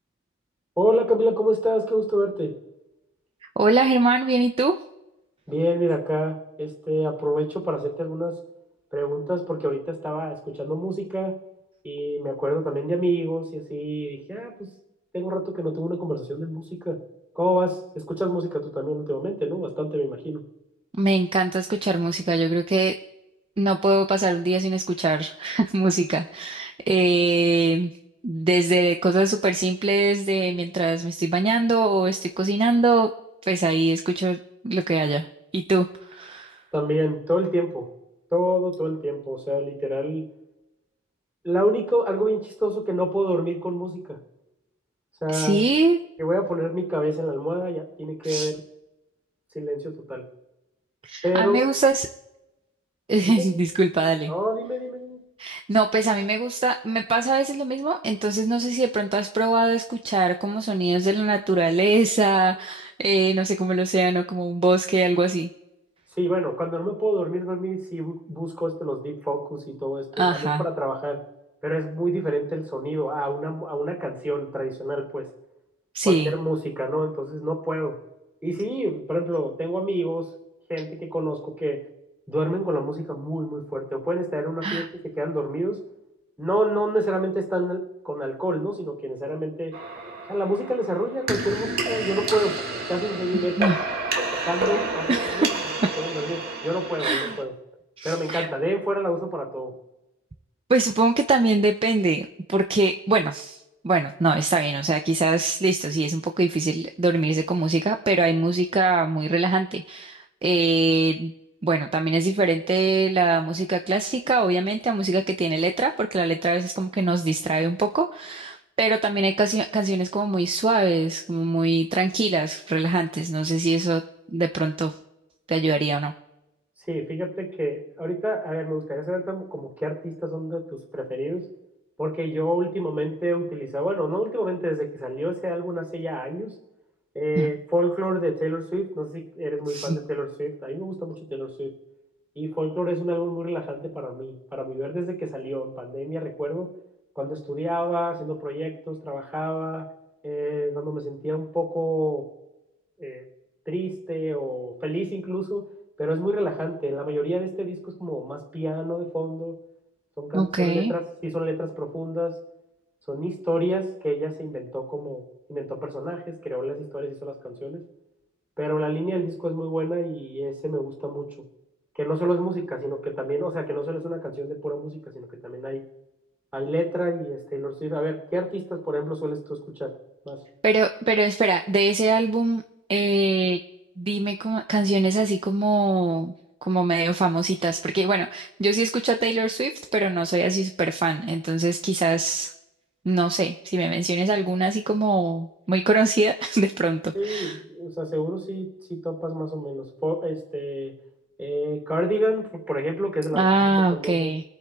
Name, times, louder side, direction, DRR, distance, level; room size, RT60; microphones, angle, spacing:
voice 1, 0.8-2.5 5.5-8.4 8.9-11.4 11.8-14.7 15.1-17.0 17.3-20.4 36.7-37.9 38.3-40.2 41.4-44.2 45.2-45.6 46.2-48.6 49.5-50.2 51.2-51.6 53.2-53.5 54.3-55.2 66.2-71.2 71.6-75.3 76.0-78.0 78.4-80.3 80.7-81.8 82.3-84.8 85.1-85.8 86.4-89.7 90.3-92.5 92.9-93.8 94.3-95.6 96.0-97.5 98.0-99.7 126.8-131.4 132.0-136.5 137.1-141.7 142.3-146.7 147.1-149.9 150.2-152.2 153.0-153.2 153.7-155.6 156.0-159.5 160.2-162.3 163.1-165.2 165.5-167.8 168.6-171.3 172.0-175.8 176.5-179.9 180.2-180.4 197.1-200.9 201.4-204.3, equal, 10° right, 0 dB, 3.0 m, -27 dB
voice 2, 3.6-4.8 21.0-23.0 23.6-27.9 28.2-33.1 33.4-34.4 34.6-35.3 35.5-36.6 45.3-46.0 48.2-48.5 51.0-52.1 53.1-54.3 55.4-65.5 70.2-70.6 75.9-76.3 84.6-84.9 93.4-93.8 95.1-95.6 97.0-97.4 98.0-98.5 100.7-111.3 111.6-124.0 124.3-125.0 125.5-126.1 137.4-137.5 139.7-140.0 160.3-160.9 180.6-182.6 182.9-183.6 184.0-186.3 186.6-192.5 193.1-197.6 203.3-204.4, right 3 dB, 25° right, 8 dB, 0.4 m, -22 dB
sound 1, 89.7-97.4, right 2 dB, 50° right, 1.8 m, -30 dB
24.5 x 9.4 x 2.3 m, 0.93 s
head